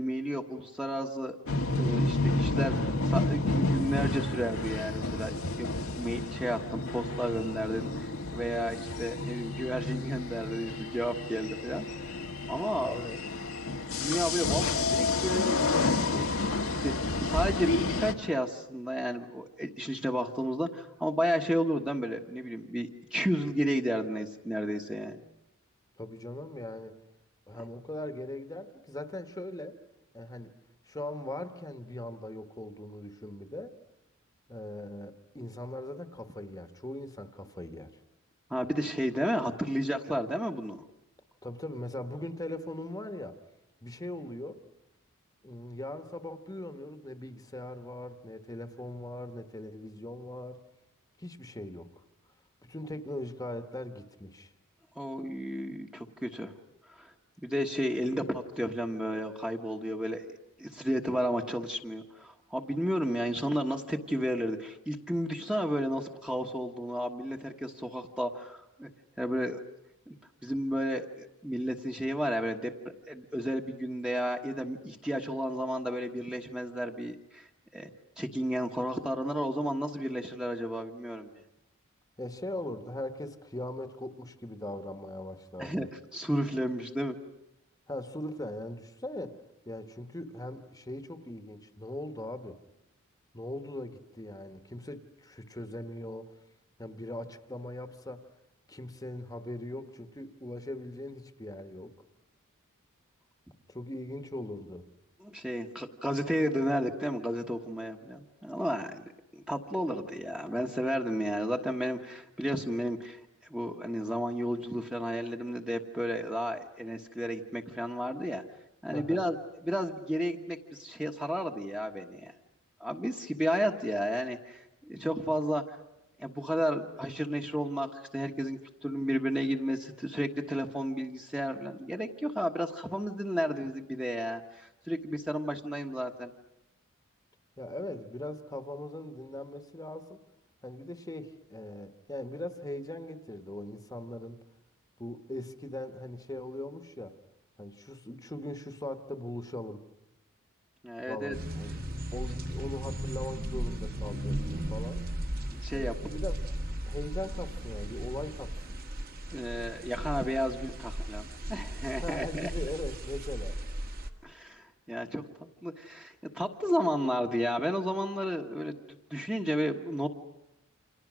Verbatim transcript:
maili yok. Uluslararası işte işler günlerce sürerdi yani. Mesela mail şey attım, posta gönderdim veya işte güvercin gönderdim, bir cevap geldi falan. Ama dünya böyle bak, işte sadece birkaç şey aslında yani işin içine baktığımızda, ama bayağı şey olurdu değil mi böyle, ne bileyim bir iki yüz yıl geriye giderdi neredeyse yani. Tabii canım yani hem o kadar geriye giderdi ki zaten şöyle yani hani şu an varken bir anda yok olduğunu düşün bir de ee, insanlar zaten kafayı yer. Çoğu insan kafayı yer. Ha bir de şey değil mi? Hatırlayacaklar değil mi bunu? Tabii tabii. Mesela bugün telefonum var ya, bir şey oluyor. Yarın sabah bir uyanıyoruz, ne bilgisayar var, ne telefon var, ne televizyon var. Hiçbir şey yok. Bütün teknolojik aletler gitmiş. Oy çok kötü. Bir de şey elinde patlıyor falan, böyle kayboluyor, böyle silüeti var ama çalışmıyor. Abi bilmiyorum ya, insanlar nasıl tepki verirlerdi. İlk gün bir düşünsene böyle nasıl bir kaos olduğunu. Abi millet, herkes sokakta. Yani böyle bizim böyle milletin şeyi var ya, böyle depre- özel bir günde ya ya da ihtiyaç olan zaman da böyle birleşmezler, bir e, çekingen, korkak davranırlar. O zaman nasıl birleşirler acaba bilmiyorum. Ya şey olurdu, herkes kıyamet kopmuş gibi davranmaya başlardı. Sürüflenmiş değil mi? Ha sürüflen yani düşünsene. Yani çünkü hem şeyi çok ilginç. Ne oldu abi? Ne oldu da gitti yani? Kimse çözemiyor. Yani biri açıklama yapsa kimsenin haberi yok. Çünkü ulaşabileceğin hiçbir yer yok. Çok ilginç olurdu. Şey, gazeteye dönerdik değil mi? Gazete okumaya falan. Ama tatlı olurdu ya. Ben severdim yani. Zaten benim biliyorsun benim bu hani zaman yolculuğu falan hayallerimde de hep böyle daha en eskilere gitmek falan vardı ya. Hani biraz biraz geriye gitmek bir şey sarardı ya beni ya. Abi mis gibi hayat ya. Yani çok fazla ya bu kadar haşır neşir olmak, işte herkesin kültürünün birbirine girmesi, sürekli telefon, bilgisayar falan gerek yok abi. Biraz kafamız dinlerdi bizi bir de ya. Sürekli bilgisayarın başındayım zaten. Ya evet, biraz kafamızın dinlenmesi lazım. Hani bir de şey e, yani biraz heyecan getirdi o insanların, bu eskiden hani şey oluyormuş ya, hani şu şu gün şu saatte buluşalım Ya, evet, falan. evet. O, onu hatırlamak zorunda kalacaksın falan. Şey yap. Bir de heyecan katsın yani, bir olay katsın. E, yakana beyaz gül tak falan. Ha, evet mesela. Ya çok tatlı. Ya tatlı zamanlardı ya. Ben o zamanları öyle düşününce böyle not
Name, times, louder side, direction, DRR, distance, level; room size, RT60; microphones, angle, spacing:
voice 1, 0.0-1.4 1.7-5.7 6.0-12.2 12.5-13.0 14.0-16.2 16.8-16.9 17.2-25.2 38.5-40.8 55.0-56.5 57.0-57.1 57.4-60.2 60.6-68.9 69.2-69.6 70.1-70.2 70.4-77.5 77.7-77.9 78.2-81.4 85.6-85.9 86.1-87.2 105.2-109.0 109.3-113.2 113.5-118.4 118.8-119.4 119.6-122.3 122.8-125.8 126.2-136.3 150.8-151.4 155.6-155.9 159.3-162.5 164.2-165.2 165.6-168.8 169.1-170.1, equal, 5° right, 2 dB, 1.3 m, -32 dB
sound 1, 1.5-18.1, left 3 dB, 75° left, 1.6 m, -30 dB
voice 2, 12.8-13.2 26.0-26.9 27.5-29.8 30.1-30.5 30.8-33.7 34.5-37.9 41.4-43.3 43.8-44.6 45.4-50.6 51.2-52.0 52.6-54.5 82.2-85.9 87.9-89.3 89.6-92.6 93.3-96.3 96.8-98.2 98.7-101.9 103.7-104.9 118.9-119.3 137.6-140.2 140.6-144.4 145.0-147.1 147.6-149.8 151.1-151.7 152.1-155.0 155.7-158.8 162.0-163.5, left 1 dB, 15° left, 8 dB, 1.4 m, -40 dB
sound 2, 151.3-164.1, right 1 dB, 45° right, 1.8 m, -36 dB
29.5 x 26.5 x 6.3 m, 0.88 s
head